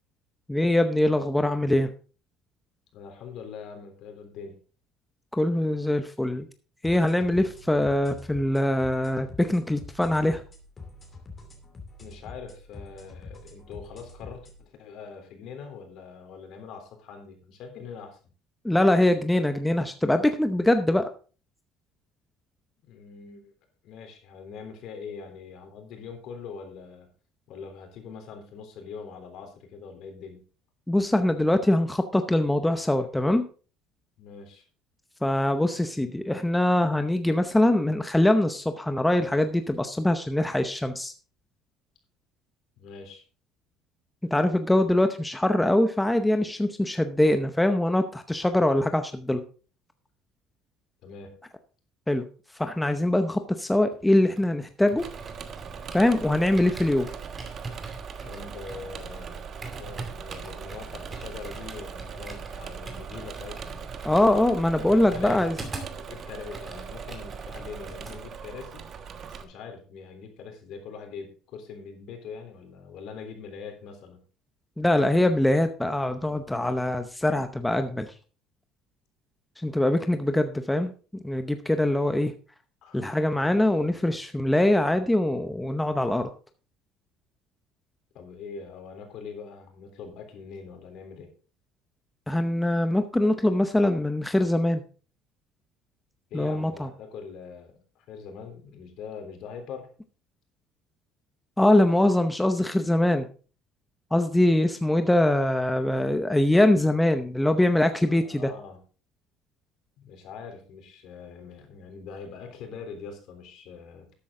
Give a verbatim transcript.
ايه يا ابني، ايه الاخبار؟ عامل ايه؟ انا الحمد لله يا عم، انت ايه الدنيا؟ كله زي الفل. ايه هنعمل ايه في في البيكنيك اللي اتفقنا عليها؟ مش عارف. آه، انتوا خلاص قررتوا تبقى في جنينه ولا ولا نعملها على السطح؟ عندي انا شايف جنينه احسن. لا لا، هي جنينه جنينه عشان تبقى بيكنيك بجد بقى. مم، ماشي. هنعمل فيها ايه يعني؟ هنقضي اليوم كله ولا ولا هتيجوا مثلا في نص اليوم على العصر كده ولا ايه الدنيا؟ بص، احنا دلوقتي هنخطط للموضوع سوا، تمام؟ ماشي. فبص يا سيدي، احنا هنيجي مثلا من خليها من الصبح. انا رايي الحاجات دي تبقى الصبح عشان نلحق الشمس. ماشي. انت عارف الجو دلوقتي مش حر قوي، فعادي يعني الشمس مش هتضايقنا، فاهم؟ ونقعد تحت الشجره ولا حاجه عشان الظل. تمام. حلو، فاحنا عايزين بقى نخطط سوا ايه اللي احنا هنحتاجه، فاهم؟ وهنعمل ايه في اليوم. ال- آه، اللي هنقعد تحت الشجره دي هتقعد على نجيله ساعتها؟ اه اه، ما انا بقول لك بقى عايز. ولا نجيب كراسي؟ يعني احنا ممكن نقترح علينا ان احنا نجيب كراسي. بس مش عارف يعني هنجيب كراسي ازاي؟ كل واحد جايب كرسي من بيته يعني ولا ولا انا اجيب ملايات مثلا؟ لا لا، هي بلايات بقى، نقعد على الزرع تبقى اجمل، عشان تبقى بيكنيك بجد، فاهم؟ نجيب كده اللي هو ايه، الحاجة معانا ونفرش في ملاية عادي و... ونقعد على الأرض. طب ايه، او هناكل ايه بقى؟ نطلب اكل منين ولا نعمل ايه؟ هن ممكن نطلب مثلا من خير زمان، اللي ايه يا هو عم مطعم. هتاكل آه، خير زمان؟ مش ده مش ده هايبر؟ اه لا مؤاخذة، مش قصدي خير زمان، قصدي اسمه ايه ده، أيام زمان اللي هو بيعمل أكل بيتي ده. اه، مش عارف. مش آه، يعني ده هيبقى اكل بارد يا اسطى، مش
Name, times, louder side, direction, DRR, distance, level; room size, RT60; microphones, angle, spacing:
voice 1, 0.5-1.9 5.3-6.5 6.8-10.4 18.6-21.1 30.9-33.4 35.2-41.1 44.3-49.4 52.1-52.3 52.5-55.0 55.9-57.1 64.0-65.6 74.8-78.1 79.6-80.9 81.2-82.3 82.9-86.3 92.3-94.8 96.3-96.9 101.6-103.3 104.1-108.5, left 1 dB, 5° left, 8 dB, 0.7 m, -23 dB
voice 2, 2.9-4.6 12.0-18.2 22.9-23.5 23.8-27.1 27.5-30.4 34.2-34.6 42.8-43.2 51.0-51.4 58.3-63.9 64.6-65.4 65.9-74.2 82.8-83.1 88.1-91.3 96.3-99.9 108.1-108.8 110.0-114.1, left 5 dB, 60° left, 5 dB, 3.4 m, -43 dB
sound 1, 6.8-14.6, left 3 dB, 25° left, 2.7 m, -45 dB
sound 2, 53.9-56.2 56.6-66.0 66.3-68.2 68.4-68.7, right 3 dB, 20° right, 2.5 m, -43 dB
Engine / Mechanisms, 55.0-69.4, right 6 dB, 40° right, 1.2 m, -40 dB
12.5 x 8.5 x 3.7 m, 0.38 s
cardioid pair, 130°, 0 cm